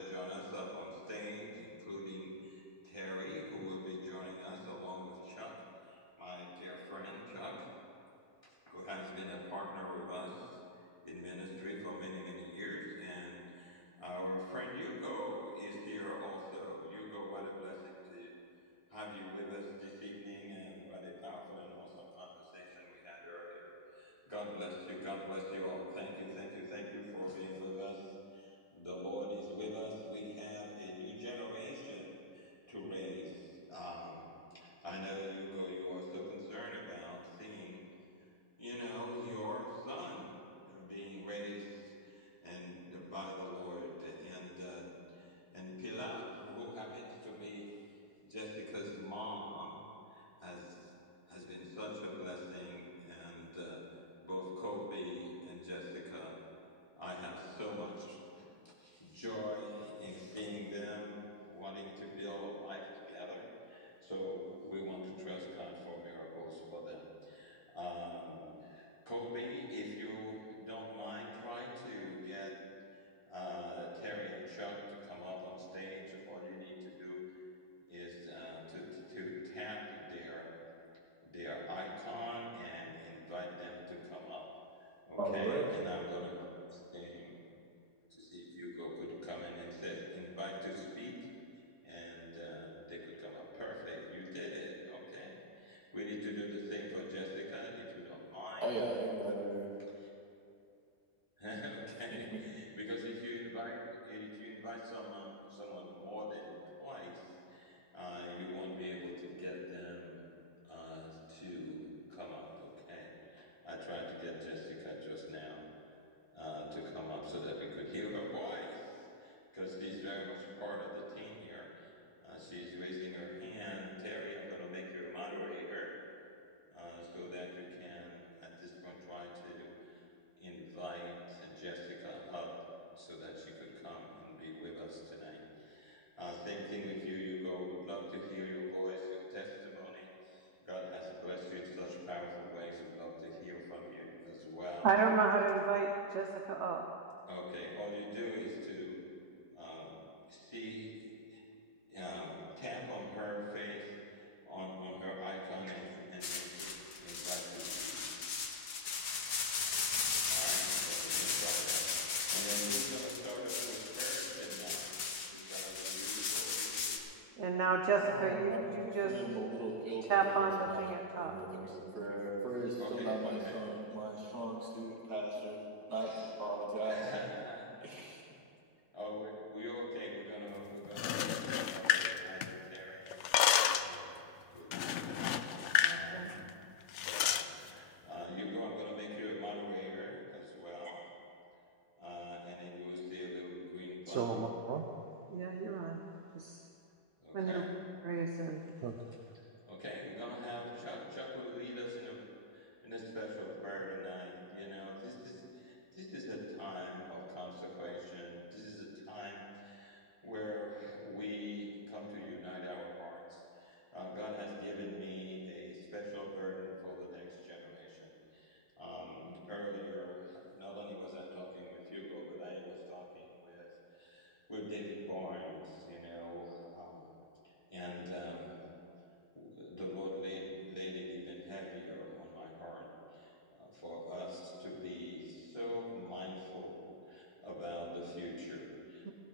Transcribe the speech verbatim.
Join us up on stage, including Terry, who will be joining us along with Chuck, my dear friend Chuck, who has been a partner of us in ministry for many, many years. And our friend Hugo is here also. Hugo, what a blessing to have you with us this evening, and what a powerful and awesome conversation we had earlier. God bless you. God bless you all. Thank you, thank you, thank you for being with us. The Lord is with us. We have a new generation to raise. Um, I know, Hugo, you are so concerned about seeing, you know, your son being raised and by the Lord, and uh, and Pilar, who happens to be Jessica's mom, has has been such a blessing, and uh, both Kobe and Jessica, I have so much joy in seeing them wanting to build a life together. So we want to trust God for miracles for them. Um, Kobe, if you don't mind, try to get uh, Terry and Chuck to come up on stage. All you need to do is uh, to, to tap their, their icon and invite them to come up. Okay, right. And I'm going to sing to see if Hugo could come in. It says invite to speak, and uh, they could come up. Perfect, you did it. Okay, we need to do the same for Jessica, if you don't mind. Oh yeah, I invited her. Okay, because if you invite if you invite someone someone more than twice, uh, you won't be able to get them uh, to come up. Okay, I tried to get Jessica just now Uh, to come up so that we could hear her voice, because she's very much part of the team here. Uh, she's raising her hand. Terry, I'm going to make you a moderator uh, so that you can, at this point, try to invite Jessica up so that she could come and be with us tonight. Uh, same thing with you, Hugo. We'd love to hear your voice, your testimony. God has blessed you in such powerful ways. We'd love to hear from you as well. I don't know how to invite Jessica up. Okay, all you do is to um, see, um, tap on her face, on, on her icon, and, and invite her. All right, so we can start that. And then we're going to start up with first, and now we've got And now, Jessica, you, you just tap on the thing at top. First, okay. About my son, my strong student pastor. Not to apologize. Oh, we're, we're okay. We're gonna. We're gonna uh, you go. I'm gonna make you a moderator as well, uh, and then you will see a little green button. So, huh? Yeah, you're on. Just when okay. They're raised. Okay, we're gonna have Chuck. Chuck will lead us in a in a special prayer tonight. You know, this is this is a time of consecration. This is a time where we come to unite our hearts. Uh, God has given me a special burden for the next generation. Um, earlier, not only was I talking with Hugo, but I was talking with with David Barnes. You know, um, and. Um, The Lord laid, laid it even heavier on my heart uh, for us to be so mindful about the future.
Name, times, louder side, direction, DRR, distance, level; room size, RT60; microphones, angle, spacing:
voice 1, 0.0-7.7 8.4-10.6 11.0-18.3 18.9-34.2 34.5-37.8 38.6-40.3 40.6-47.7 48.2-49.8 50.1-50.9 51.3-56.3 57.0-58.5 58.8-72.5 73.3-77.2 77.9-80.5 81.2-84.5 84.8-87.4 88.1-91.1 91.8-98.8 99.9-100.1 101.4-106.5 106.8-110.2 110.7-115.6 116.3-121.9 122.2-125.9 126.7-130.1 130.4-132.5 132.9-145.0 147.3-149.0 149.5-149.9 150.3-151.4 151.9-156.7 157.0-157.9 160.3-167.0 172.8-173.6 176.8-177.7 178.9-184.1 184.5-185.5 185.8-186.5 187.0-191.1 192.0-194.5 197.2-197.7 199.4-202.2 202.5-227.1 227.4-228.6 229.3-239.1, left 1 dB, 20° left, -8 dB, 3.8 m, -44 dB
voice 2, 85.2-85.6 98.6-99.7 168.0-175.6 175.9-177.0 177.8-178.2, right 2 dB, 85° right, -3 dB, 2.9 m, -38 dB
voice 3, 144.8-146.8 155.6-155.7 165.3-165.5 167.4-169.1 169.5-169.7 170.1-171.3 185.3-186.3 194.1-194.9 195.3-196.0 196.3-196.6 197.3-197.6 198.0-199.0 239.1-239.2, right 5 dB, 55° right, 3 dB, 1.0 m, -33 dB
sound 1, 156.2-167.0, left 5 dB, 90° left, 1.7 m, -37 dB
sound 2, 180.9-182.8 183.1-184.0 184.7-186.0 186.3-186.5 186.9-187.5, left 10 dB, 70° left, 0.7 m, -31 dB
17.0 x 15.5 x 3.9 m, 2.5 s
omnidirectional pair, 1.7 m